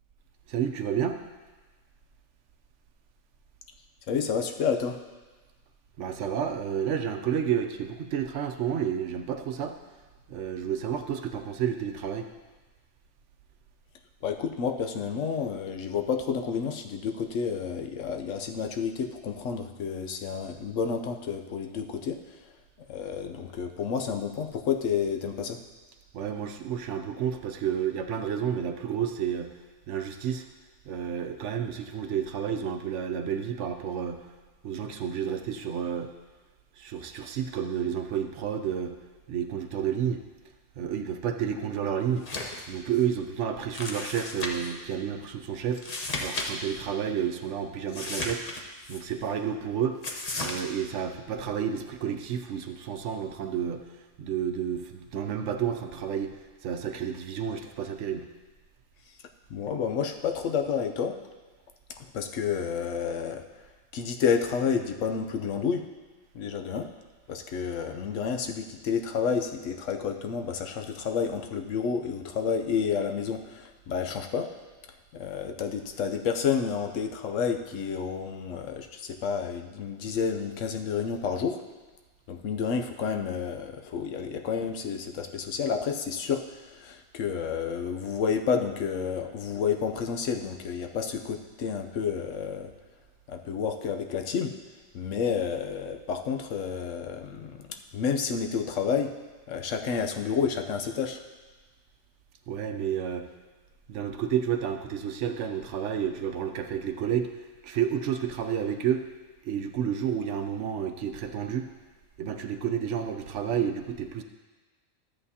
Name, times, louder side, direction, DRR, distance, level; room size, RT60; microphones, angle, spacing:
voice 1, 0.5-1.2 6.0-9.8 10.3-12.3 26.1-29.5 29.9-30.4 30.9-34.3 34.6-36.1 36.8-39.0 39.3-40.2 40.8-42.3 42.7-45.8 46.2-48.4 48.9-49.9 50.4-53.9 54.2-56.3 56.6-58.3 102.5-103.3 103.9-107.3 107.6-109.0 109.4-111.7 112.2-114.2, right 8 dB, 70° right, 6 dB, 0.9 m, -30 dB
voice 2, 4.1-5.0 14.2-22.2 22.9-25.6 59.5-61.1 62.1-63.4 63.9-65.8 66.3-66.9 67.3-74.5 75.1-81.6 82.3-86.4 86.8-92.7 93.3-94.5 94.9-97.6 97.9-99.1 99.5-101.2, left 6 dB, 75° left, 5 dB, 1.0 m, -30 dB
sound 1, 42.2-42.6 42.9-43.0 43.7-44.8 45.7-46.5 46.8-46.9 47.9-49.0 50.0-50.6, left 2 dB, 35° left, 0.8 m, -34 dB
13.5 x 7.6 x 2.8 m, 1.3 s
omnidirectional pair, 1.3 m